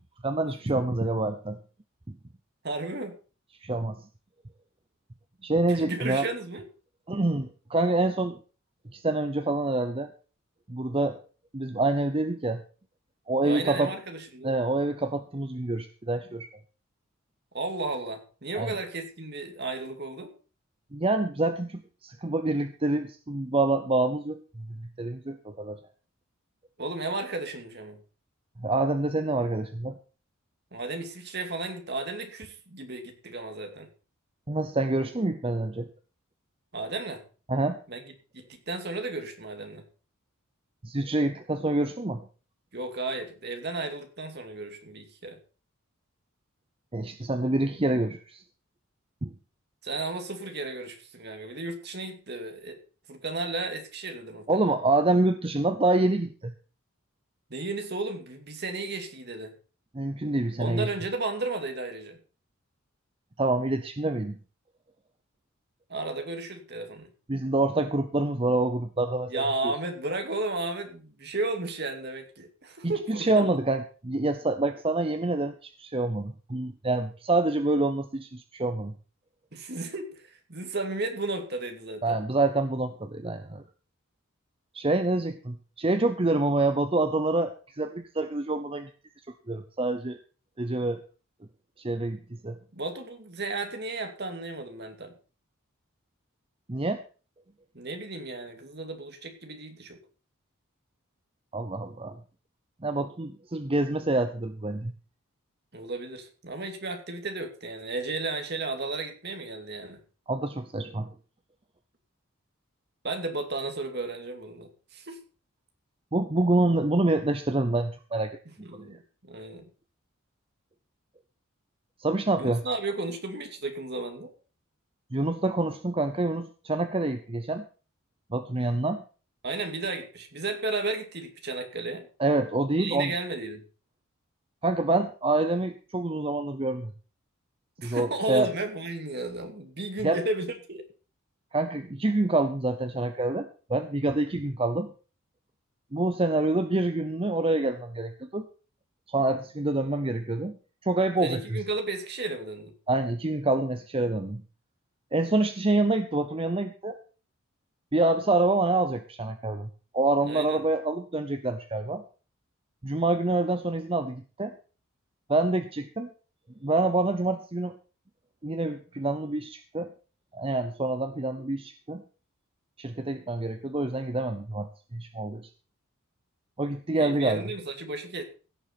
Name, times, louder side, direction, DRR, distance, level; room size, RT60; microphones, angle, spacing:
voice 1, 0.2-1.6 2.1-2.2 3.6-4.0 5.4-6.2 7.1-8.4 8.9-10.1 10.7-11.2 11.5-12.6 13.3-13.9 14.4-16.5 18.6-18.8 20.9-25.8 28.6-30.0 34.5-35.9 37.5-37.8 40.8-42.3 46.9-48.4 49.2-49.3 54.5-56.5 59.9-60.9 63.4-64.4 67.3-69.3 72.8-78.9 82.0-83.6 84.7-88.9 89.5-90.2 90.6-91.0 91.8-92.6 96.7-97.0 101.5-102.2 102.8-104.9 110.3-111.1 116.1-118.4 118.7-119.0 122.0-122.6 125.1-127.6 128.3-129.0 132.2-133.1 134.6-136.9 137.8-138.5 140.0-140.2 141.5-144.9 145.9-148.5 149.1-150.6 150.8-151.6 152.9-154.4 155.1-157.0 157.9-159.7 159.9-162.0 162.8-164.5 165.3-166.1 166.6-167.7 168.4-169.9 170.3-172.0 172.8-175.5 176.6-177.4, right 2 dB, 25° right, 9 dB, 0.7 m, -27 dB
voice 2, 2.6-3.2 5.7-6.6 13.4-14.6 17.5-20.3 26.8-28.0 30.7-33.9 36.7-37.2 37.9-39.8 42.7-45.4 49.8-52.8 53.1-54.7 57.5-59.5 60.6-62.2 65.9-67.1 69.3-73.6 79.5-82.2 92.7-95.1 97.7-100.0 105.7-110.0 113.0-115.2 118.6-119.7 122.4-124.3 129.4-132.1 132.8-133.6 137.8-140.8 151.2-152.7 160.2-160.6 177.0-178.2, right 2 dB, 50° right, 5 dB, 2.6 m, -34 dB
16.5 x 7.2 x 5.9 m, 0.37 s
head